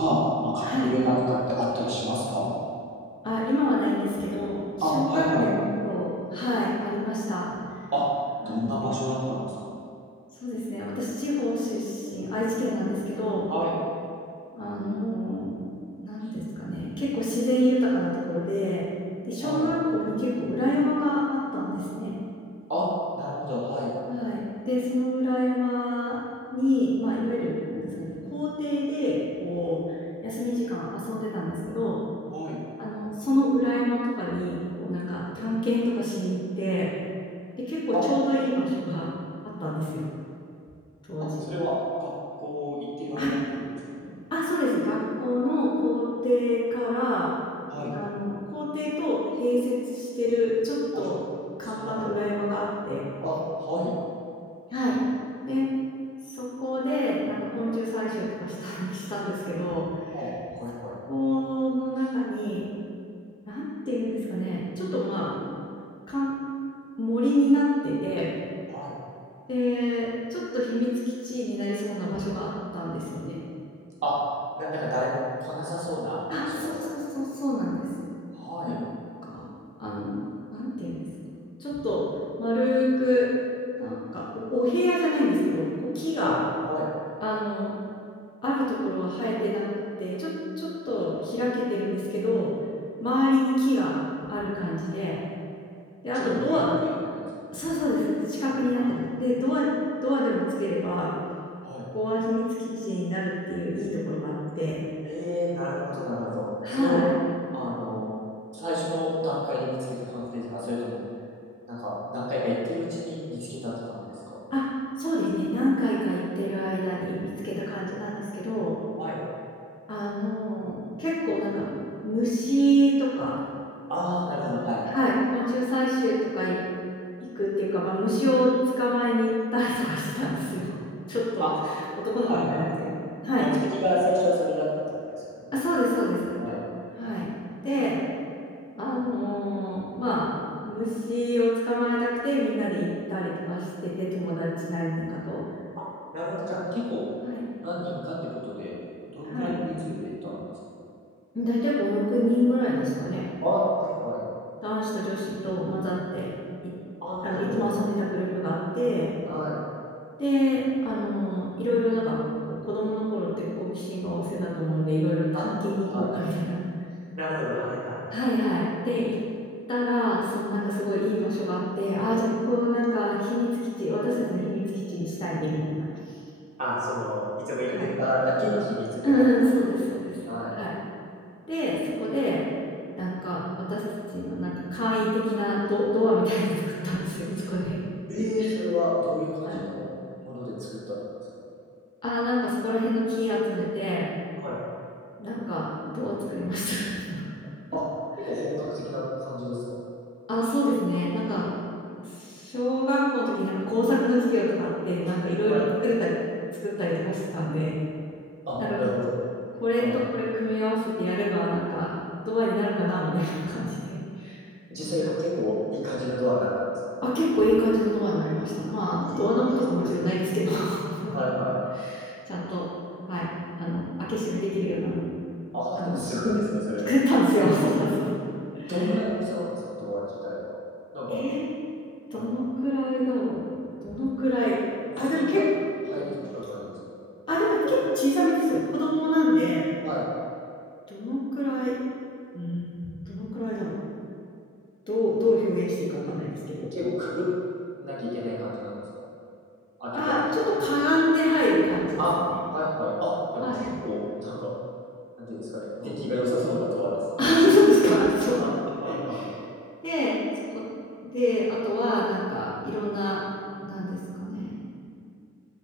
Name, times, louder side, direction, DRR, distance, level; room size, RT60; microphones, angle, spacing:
voice 1, 0.0-2.5 4.8-5.4 7.9-8.2 8.4-9.8 13.5-13.7 19.4-19.7 22.7-22.9 23.1-23.9 32.3-32.6 37.9-38.0 41.2-42.1 42.4-44.1 47.7-47.9 50.9-51.0 51.6-52.1 53.2-53.9 60.1-60.3 60.5-61.0 68.7-69.0 74.0-74.2 74.6-76.9 78.3-78.8 86.2-86.3 86.6-86.9 96.1-97.5 98.4-98.5 98.8-98.9 101.6-101.9 105.0-107.0 107.5-108.1 108.5-111.0 111.7-114.4 119.0-119.2 123.9-124.8 131.4-131.5 132.3-132.6 133.4-135.5 136.4-136.6 146.1-147.1 147.6-148.1 148.4-148.7 149.1-150.4 153.4-154.2 157.0-157.7 159.3-159.6 165.3-165.5 165.9-166.1 167.2-168.0 176.6-179.3 180.3-180.6 188.1-189.9 190.2-191.0 194.4-194.6 197.7-197.8 198.2-199.6 205.5-205.6 208.5-209.1 209.8-210.0 214.7-216.9 219.1-219.9 221.1-221.6 225.5-226.9 228.6-230.5 230.9-231.2 232.1-232.4 235.1-235.2 235.9-236.7 237.6-237.7 239.8-240.0 246.7-247.3 247.8-249.1 249.8-250.0 252.0-252.1 252.5-254.5 255.2-257.0 258.4-258.5 258.8-259.2, equal, 35° right, -6 dB, 0.7 m, -29 dB
voice 2, 3.2-7.4 8.4-8.9 10.4-13.5 14.5-15.6 16.0-18.8 19.3-22.1 24.1-26.2 26.5-29.8 30.2-32.0 32.8-36.9 37.6-39.1 39.6-40.0 41.1-41.5 43.2-43.3 44.3-47.3 47.9-51.2 51.6-53.0 54.7-55.0 55.5-55.7 56.3-59.8 61.1-62.6 63.5-65.5 66.1-66.3 67.0-68.3 69.5-70.9 71.2-73.4 76.3-77.9 78.6-78.8 79.3-79.5 79.8-81.0 81.6-82.0 82.4-83.3 83.8-86.4 87.2-87.7 88.4-90.3 90.6-92.5 93.0-94.0 94.3-95.2 96.0-96.7 97.5-99.7 100.0-101.1 101.9-104.8 106.6-107.1 114.5-114.6 115.0-118.7 119.9-121.8 122.0-123.4 124.9-126.6 127.2-128.5 128.8-130.8 131.1-131.5 132.0-132.9 133.2-133.5 135.5-136.3 137.0-137.3 137.6-138.0 138.8-140.3 140.6-145.4 147.2-147.4 149.3-149.5 151.3-153.2 154.6-156.3 156.6-156.7 157.2-159.1 160.2-162.2 162.5-166.6 168.1-169.2 169.7-173.5 173.8-174.6 174.9-175.9 177.7-177.9 179.0-180.1 180.5-180.7 181.5-182.4 183.0-183.8 184.1-187.8 188.4-188.5 189.4-189.6 192.0-194.1 195.2-197.2 200.3-201.7 202.0-206.1 206.6-207.8 208.6-208.8 209.6-211.9 212.3-214.4 214.8-214.9 217.0-221.2 221.8-222.6 223.1-223.3 223.6-225.1 225.8-226.2 226.8-228.1 228.5-228.7 231.1-231.4 232.1-233.5 233.8-234.6 235.0-235.4 236.0-236.1 237.3-239.6 240.9-241.7 242.3-242.7 243.1-243.8 244.9-246.7 249.9-252.4 253.4-253.6 255.8-256.1 257.2-258.4 258.8-259.2 259.8-260.2 260.5-260.6 261.0-263.2 263.6-264.6, left 1 dB, 25° left, -5 dB, 0.4 m, -26 dB
3.0 x 2.2 x 3.9 m, 2.4 s
head